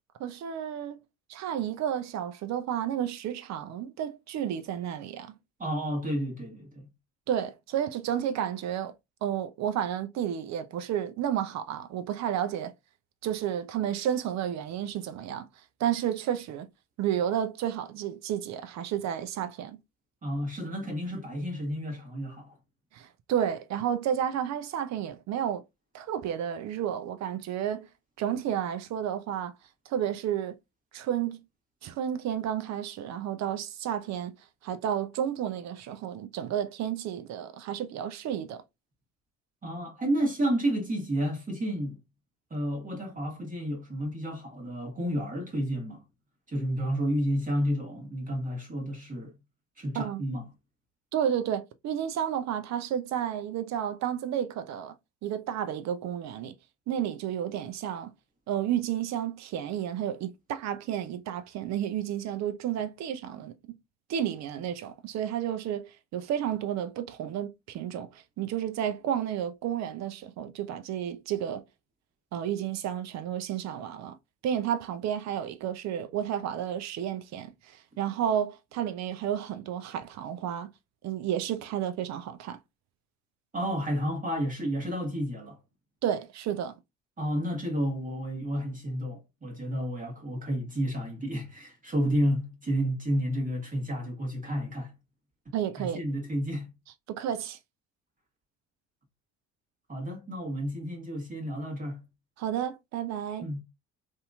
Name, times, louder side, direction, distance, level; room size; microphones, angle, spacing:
voice 1, 0.2-1.0 1.3-5.3 7.3-8.9 9.2-12.7 13.2-15.5 15.8-16.7 17.0-19.8 22.9-25.6 25.9-27.9 28.2-29.5 29.9-30.6 30.9-31.4 31.8-34.3 34.6-38.6 49.9-50.2 51.1-54.9 55.2-56.5 56.9-58.1 58.5-63.5 64.1-68.1 68.4-71.6 72.3-74.1 74.4-80.7 81.0-82.6 86.0-86.8 95.5-96.0 97.1-97.6 102.4-103.5, right 10 dB, 50° right, 0.6 m, -31 dB
voice 2, 5.6-6.9 20.2-22.6 39.6-42.0 42.5-46.0 46.5-49.3 49.8-50.4 83.5-85.6 87.2-94.9 95.5-96.7 99.9-102.1 103.4-103.6, equal, 20° right, 1.1 m, -31 dB
2.7 x 2.7 x 2.2 m
hypercardioid pair, 65°, 36 cm